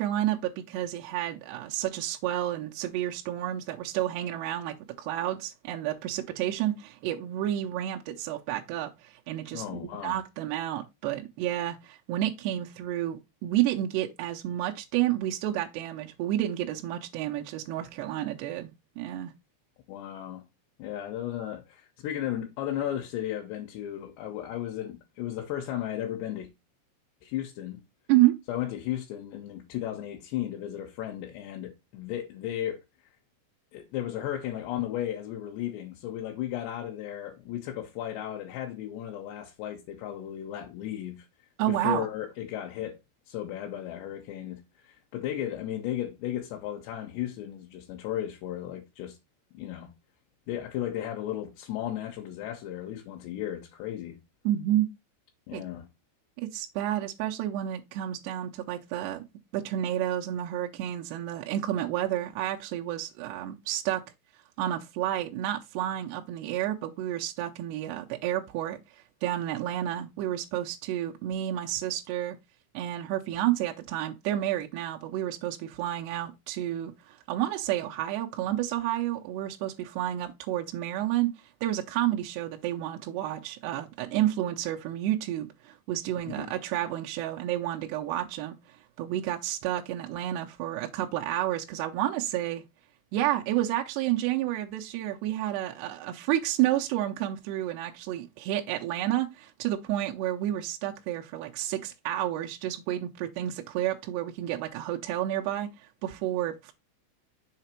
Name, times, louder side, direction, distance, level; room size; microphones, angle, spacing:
voice 1, 0.0-19.3 28.1-28.4 41.6-42.1 54.5-54.9 55.5-55.6 56.4-59.2 59.5-64.0 64.6-68.8 69.2-72.4 72.7-81.3 81.6-88.6 89.0-92.6 93.1-105.7 106.0-106.7, right 13 dB, 80° right, 2.6 m, -30 dB
voice 2, 9.5-10.2 19.9-20.5 20.8-26.5 27.2-27.8 28.5-32.8 33.7-41.3 41.7-43.0 43.3-49.2 49.5-49.9 50.5-54.2 55.5-55.9 86.3-86.5, left 11 dB, 80° left, 2.9 m, -35 dB
6.7 x 4.0 x 4.3 m
omnidirectional pair, 5.2 m